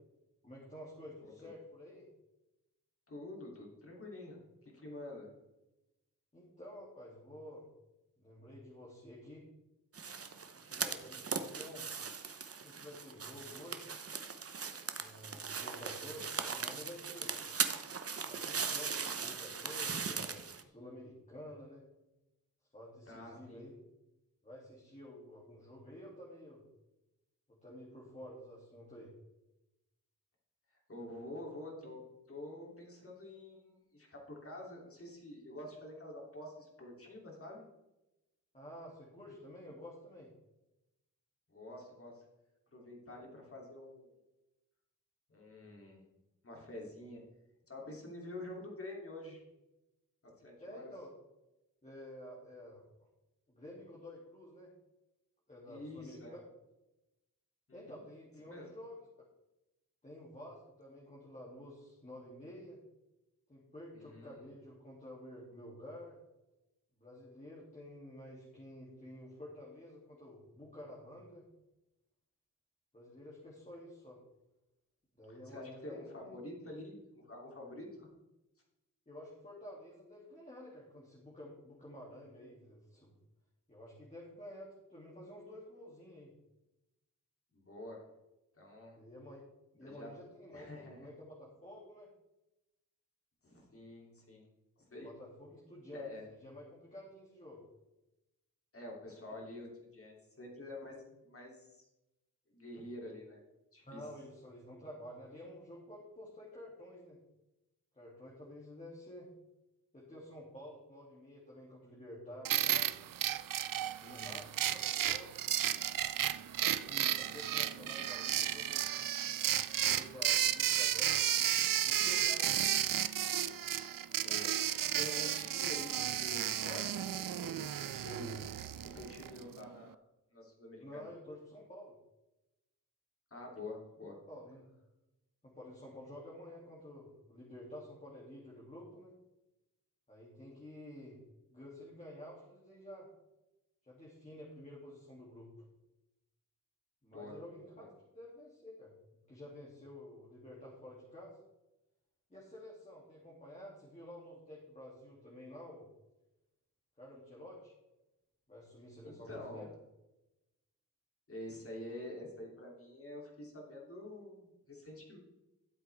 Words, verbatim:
Como é que estão as coisas? Tudo Opa, certo por aí? tudo, tudo tranquilinho. O que que manda? Então, rapaz, vou. Lembrei de você aqui. A gente vai ter um. A gente vai ter jogo hoje. É, Libertadores. Mas vai ter. Libertadores, Sul-Americana, né? As fases Tá, decisivas sim. aí. Vai assistir al- algum jogo aí ou tá meio, ou tá meio por fora dos assuntos aí? Eu vou, eu vou, tô, tô pensando em em ficar por casa. Não sei se eu gosto de fazer aquelas apostas esportivas, sabe? Ah, você curte também? Eu gosto também. Gosto, gosto. Aproveitar ali para fazer um, um- uma fezinha. Tava pensando em ver o jogo do Grêmio hoje, às sete É, horas. então. É, é, o Grêmio e Godoy Cruz, né? É da Isso, Sul-Americana. é. Então, Uhum, tem, tem isso outros mesmo. jogos, cara. Tem o Vasco também contra o Lanús, nove e meia. Tem Puerto Hum, Cabello contra o Mer- Melgar. Brasileiro tem mais quem? Tem o Fortaleza contra o Bucaramanga. Brasileiro acho que é só isso, só. Daí você acha que amanhã tem algum tem também. favorito ali? Algum favorito? Eu acho que Fortaleza deve ganhar, né, cara? Contra esse Buca, Bucamaranga aí. Eu acho que deve ganhar, pelo menos fazer uns dois golzinhos aí. Boa. Então, E amanhã, e amanhã já. já tem mais um. Amanhã tem Botafogo, né? Sim, sim. Sei. Botafogo e Estudiantes. É, Aí já é mais complicadinho esse jogo. é, o pessoal ali, o Estudiantes, sempre é mais, mais guerreiro ali, né? Não, Difícil. eles, eles não trabalham. Ali é um jogo para apostar em cartões, né? Cartões talvez deve ser. Eu tenho o São Paulo, nove e meia também contra o Libertad também. Tem o Racing contra o Santos. Atlético Nacional e Bahia, jogo, jogo da, do Michael. Vou pegar o, o, tem algum time aí que você torce? O teu time não tá na, na Não, Sul-Americana? eu torço pro São Paulo. Ah, boa, boa. São Paulino. São Paulino. São Paulo joga amanhã contra o o Libertad. São Paulo é líder do grupo, né? Aí tem que. Se ele ganhar, acho que eles aí já, já define a primeira posição do grupo. Mas ele Boa, joga em casa, boa. acho que deve vencer, cara. Que já venceu o Libertad fora de casa. E a seleção, tem acompanhado? Você viu lá o novo técnico do Brasil também, lá, o Carlo Ancelotti? Vai assumir a seleção Então, brasileira? esse aí é, essa aí para mim eu fiquei sabendo recentemente.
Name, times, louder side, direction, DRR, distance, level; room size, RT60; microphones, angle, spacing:
voice 1, 0.4-2.1 6.3-7.7 8.2-9.5 10.5-11.9 12.6-13.9 14.9-17.3 18.3-21.8 22.7-23.7 24.4-26.6 27.5-29.1 38.5-40.3 50.6-51.1 51.8-52.9 53.5-54.7 55.5-56.4 57.7-59.0 60.0-62.8 63.5-66.2 67.0-71.4 72.9-74.2 75.1-76.4 79.1-83.1 83.7-86.3 89.0-89.4 89.8-92.1 95.0-97.6 103.8-107.2 107.9-109.3 109.9-112.9 114.1-115.4 116.6-118.8 119.8-122.9 130.8-131.9 134.3-134.7 135.4-139.1 140.1-141.2 141.5-143.1 143.8-145.5 147.0-147.6 148.1-148.9 149.3-151.4 152.3-155.9 157.0-157.7 158.5-159.7, left 1 dB, 20° left, -5 dB, 2.9 m, -51 dB
voice 2, 3.1-5.3 23.1-23.6 30.9-32.0 32.3-37.7 41.5-42.3 42.7-44.1 45.3-46.0 46.4-47.2 47.7-49.4 50.2-50.9 55.7-56.4 57.7-58.0 58.4-58.7 63.9-64.3 75.3-78.1 87.5-88.0 88.6-89.0 89.9-90.1 90.5-91.1 93.4-94.5 94.8-95.1 95.9-96.3 98.7-101.9 102.5-103.4 103.7-104.1 114.0-114.4 124.2-127.6 128.0-128.5 128.9-130.0 130.3-131.1 133.3-134.2 147.1-147.4 147.7-147.9 159.0-159.7 161.3-165.2, left 1 dB, 40° left, -1 dB, 3.2 m, -48 dB
sound 1, 9.9-20.6, right 5 dB, 40° right, 0.9 m, -39 dB
sound 2, 112.4-129.4, right 11 dB, 70° right, 0.5 m, -33 dB
12.5 x 8.0 x 3.6 m, 0.96 s
cardioid pair, 80°, 35 cm